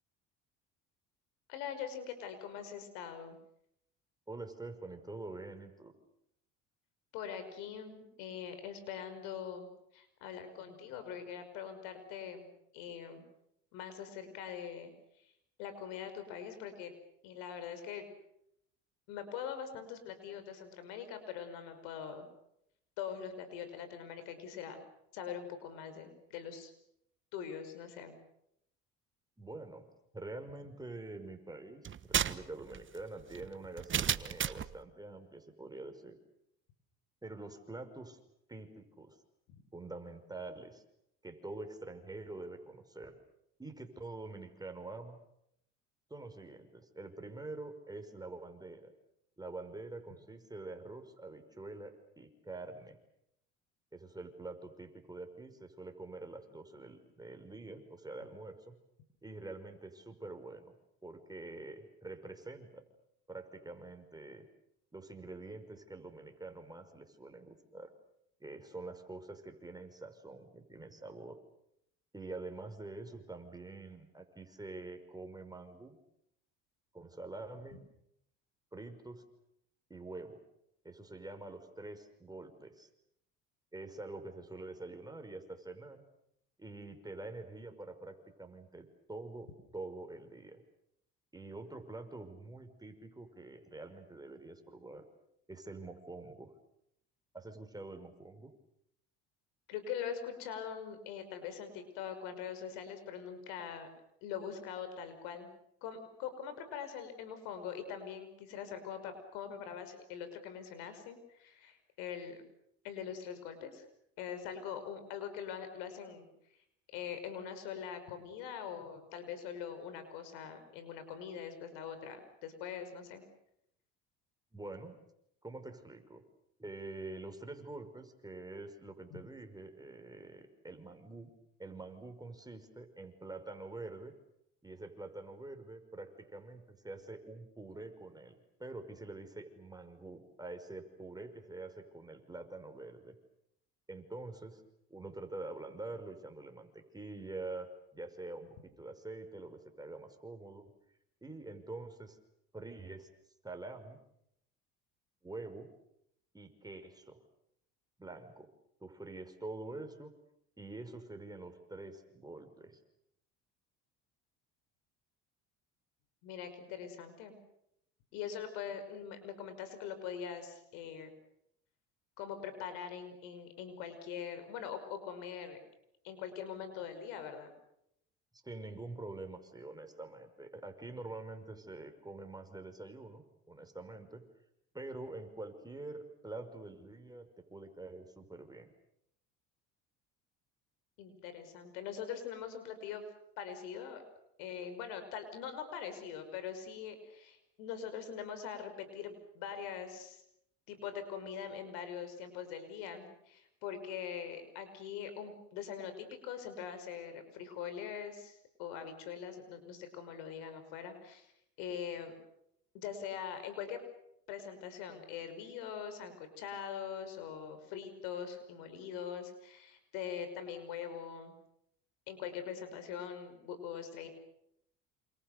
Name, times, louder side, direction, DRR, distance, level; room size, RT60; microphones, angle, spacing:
voice 1, 1.5-3.4 7.1-9.7 9.9-12.5 12.7-13.2 13.7-14.9 15.6-16.9 17.2-18.1 19.1-22.3 23.0-24.8 25.1-26.7 27.3-28.2 99.7-103.9 104.2-105.5 105.8-112.4 112.8-113.8 114.2-116.3 116.9-123.2 129.1-129.2 166.2-167.4 168.1-171.1 172.2-175.6 176.0-177.5 191.0-193.0 193.4-194.0 194.4-200.2 200.7-211.3 211.6-212.1 212.7-213.8 214.3-221.3 222.1-224.1, left 8 dB, 80° left, 10 dB, 5.6 m, -43 dB
voice 2, 4.3-5.9 29.4-29.9 30.1-36.2 37.2-38.2 38.5-39.2 39.7-40.8 41.2-43.2 43.6-45.2 46.1-48.9 49.4-53.0 53.9-58.7 59.2-60.7 61.0-62.8 63.3-64.5 64.9-67.9 68.4-71.4 72.1-76.0 76.9-77.8 78.7-79.2 79.9-80.4 80.8-82.9 83.7-86.0 86.6-90.6 91.3-95.0 95.5-96.5 97.3-98.5 124.5-125.0 125.4-126.2 126.6-131.3 131.6-134.1 134.6-143.2 143.9-144.6 144.9-150.7 151.2-152.2 152.5-153.1 153.4-154.0 155.2-155.7 156.3-157.2 158.0-158.5 158.8-160.1 160.6-162.8 178.3-184.2 184.7-188.7, right 2 dB, 10° right, 6 dB, 5.5 m, -46 dB
sound 1, 31.8-34.8, right 9 dB, 40° right, 1.3 m, -34 dB
28.5 x 28.0 x 6.8 m, 0.76 s
supercardioid pair, 85°, 32 cm